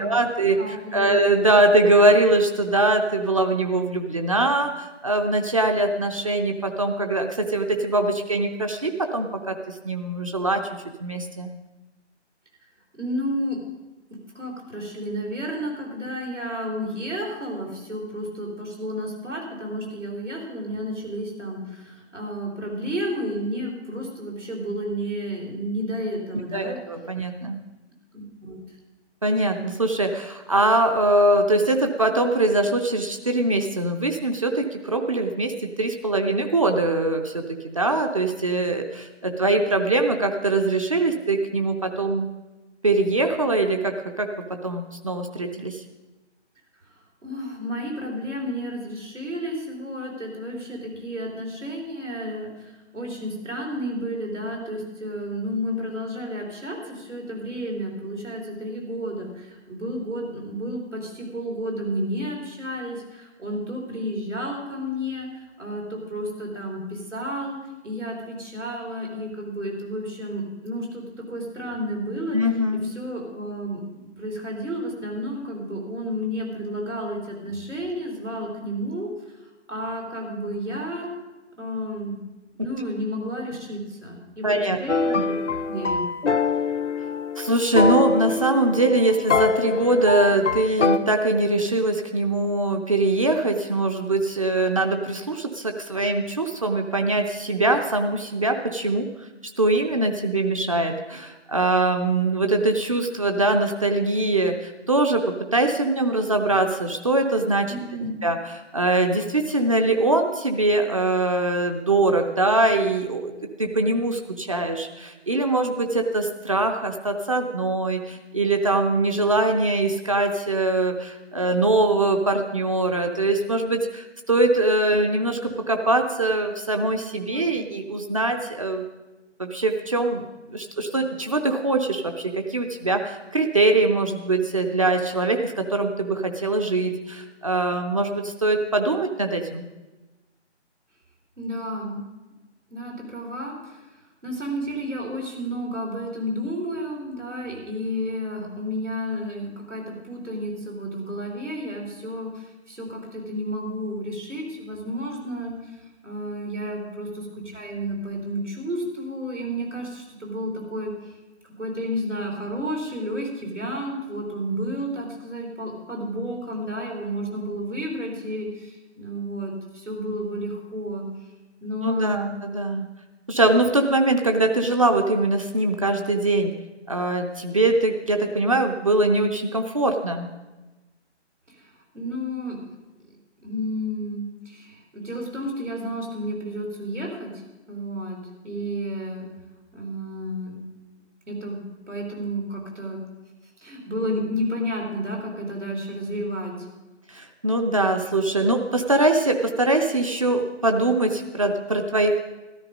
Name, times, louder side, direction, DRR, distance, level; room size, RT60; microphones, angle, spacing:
voice 1, 0.0-10.6 11.0-11.5 26.5-27.6 29.2-42.3 42.8-44.3 44.6-45.8 72.3-72.9 84.4-84.8 85.1-85.2 87.4-99.3 99.6-107.7 108.2-113.3 113.6-128.8 129.4-139.7 171.8-172.9 173.3-176.5 176.9-180.3 197.1-202.2, right 2 dB, 30° right, 4 dB, 0.7 m, -22 dB
voice 2, 0.6-1.2 12.9-13.6 14.3-26.8 28.1-28.6 46.9-47.0 47.2-67.6 67.8-72.4 72.8-81.1 81.6-82.2 82.6-85.3 85.7-86.0 107.7-108.2 127.3-127.7 141.4-142.0 142.7-155.7 156.0-161.1 161.6-171.1 171.6-172.3 181.5-182.6 183.1-183.2 183.4-188.2 188.4-189.3 189.7-190.6 191.3-193.0 193.6-196.7, equal, 85° right, 0 dB, 4.1 m, -31 dB
sound 1, 84.9-91.0, left 4 dB, 80° left, 0.8 m, -24 dB
13.0 x 13.0 x 5.3 m, 1.1 s
figure-of-eight pair, 150°, 35 cm